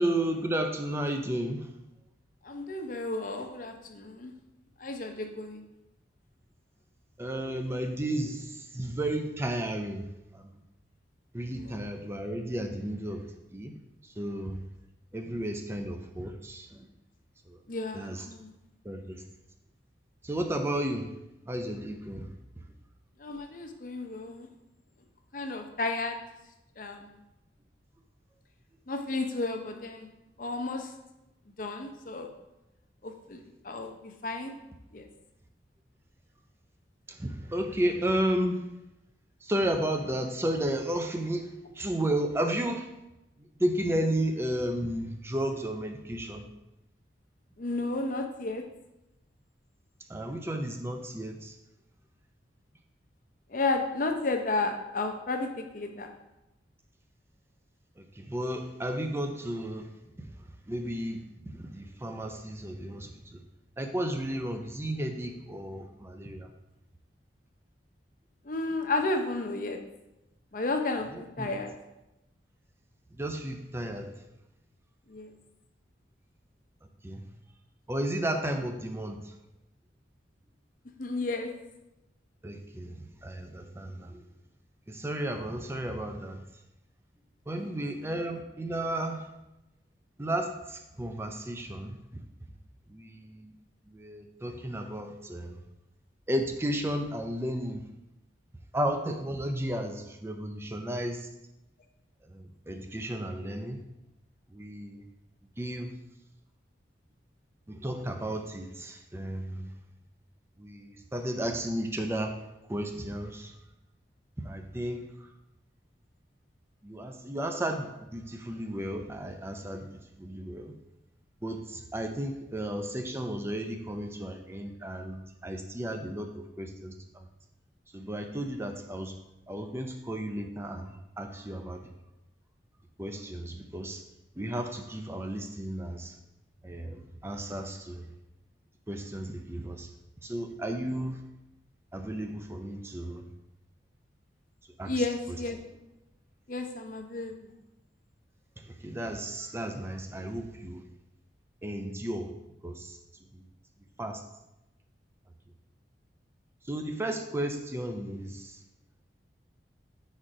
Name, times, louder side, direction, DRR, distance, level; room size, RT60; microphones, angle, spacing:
voice 1, 0.0-1.7 7.2-10.5 11.3-13.2 13.5-13.7 14.0-14.6 15.1-16.9 17.5-17.6 17.9-18.3 18.8-19.2 20.2-21.1 21.5-22.3 37.1-38.6 39.4-42.9 43.6-46.5 50.1-51.5 58.0-59.9 60.2-60.3 60.7-63.4 63.8-66.5 71.1-71.5 73.1-74.1 77.0-77.3 77.9-79.3 82.4-84.2 84.9-86.4 87.5-89.3 90.2-92.2 92.9-93.5 93.9-95.6 96.3-97.9 98.7-101.3 102.3-103.8 104.5-105.0 105.6-105.9 107.7-109.7 110.6-112.4 112.7-113.5 114.4-115.3 116.8-119.9 120.2-120.7 121.4-127.2 127.9-129.1 129.5-131.9 133.0-134.0 134.4-136.1 136.6-138.0 138.9-139.9 140.2-141.2 141.9-143.3 144.8-145.0 148.6-150.8 151.6-152.3 152.6-153.0 153.3-153.5 154.0-154.2 156.6-158.6, right 1 dB, 15° right, 6 dB, 0.4 m, -33 dB
voice 2, 2.4-4.3 4.8-5.7 11.6-11.8 17.7-18.5 23.2-24.5 25.3-26.2 26.8-27.2 28.9-30.1 30.4-30.9 31.6-32.3 33.0-34.5 34.9-35.1 47.6-48.6 53.5-56.1 68.4-69.8 70.5-71.7 75.1-75.4 81.0-81.5 87.5-87.7 144.8-145.6 146.5-147.5, left 2 dB, 45° left, 4 dB, 0.6 m, -32 dB
4.9 x 4.3 x 4.9 m, 0.94 s
head